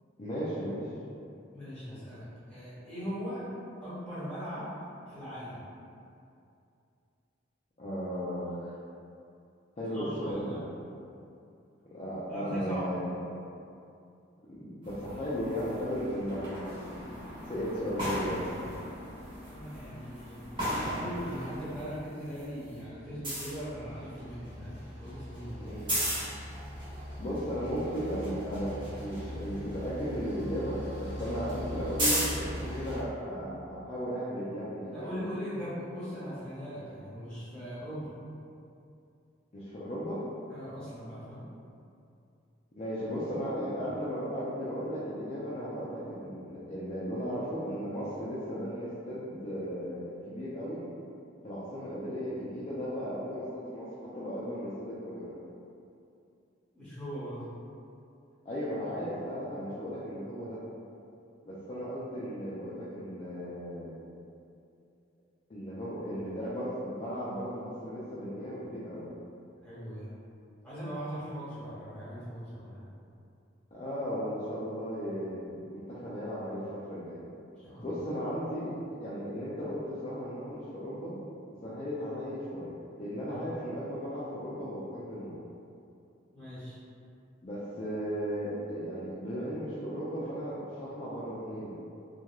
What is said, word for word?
ماشي ماشي. ماشي، هسألك آه، ايه هو اكبر ملعب في العالم؟ آه حلو صعب شوية السؤال ده. ده. آه لا مش صعب. آه بس حلو يعني، حلو انك سألت سؤال زي ده. لا يعني بحاول لحد ما اركز كده، يعني يعني فيسبوك كده الف الدنيا، فاهم، ببص الدنيا كده. مم. بص انا ممكن انا انا مش مش متأكد من الإجابة، بس انا ممكن اقول لك وكده ه- هحاول اهبط يعني لا قول لي الإجابة. قول لي، ده بص انا هسهلها لك، يعني هو مش في اوروبا. مش في اوروبا. آه اصلا بقى فاهم. ماشي بص انا يعني قبل ما قبل ما اقول لك الاجابه انا هقول لك ان ان اللي انا عارفه ان مصر لسه بانيه استاد آه، كبير قوي في العاصمه الاداريه الجديده. ده بقى اكبر استاد في مصر، حتى بقى اكبر من استاد القاهره. مش هو برضه. ايوه ما انا عارف، لا لا انا مش بقول لك ان هو ده، بس انا قصدي ان بقول لك ان آه، ان هو ان ده بقى ملعب برضه مصر لسه بانيه وكبير قوي. حلو ده، عايز ابقى احضر فيه ماتش بقى فاهم، عايزين في ماتش ولا حاجه. اه وان شاء الله المنتخب هيلعب عليه الفتره الجايه. ان شاء بص الله. انا عندي يعني ان انت قلت بصراحه ان هو مش في اوروبا، سهلت عليا شويه لان انا عارف ان اكبر ملعب في اوروبا هو الكامب نو. ماشي. بس آه، يعني بما انه مش في اوروبا فانا مش هطلع بره اتنين.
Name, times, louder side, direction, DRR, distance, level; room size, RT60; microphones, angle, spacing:
voice 1, 0.2-0.8 7.8-8.7 9.8-10.6 11.9-13.1 14.5-18.4 25.6-25.9 27.2-35.1 39.5-40.2 42.8-50.8 51.4-55.3 58.4-60.6 61.5-64.0 65.5-69.1 73.7-77.2 77.8-78.7 79.0-81.1 81.6-82.7 83.0-85.3 87.4-91.7, equal, 30° left, -10 dB, 0.4 m, -36 dB
voice 2, 1.5-3.4 3.8-5.7 9.9-10.6 12.3-12.9 19.4-25.7 34.9-38.1 40.5-41.5 56.7-57.5 69.6-70.1 70.6-72.9 77.6-77.9 83.3-83.5 86.3-86.8, equal, 5° left, -13 dB, 1.1 m, -40 dB
sound 1, 14.8-21.9 22.2-33.0, equal, 25° right, 1.0 m, -37 dB
2.9 x 2.3 x 2.3 m, 2.5 s
head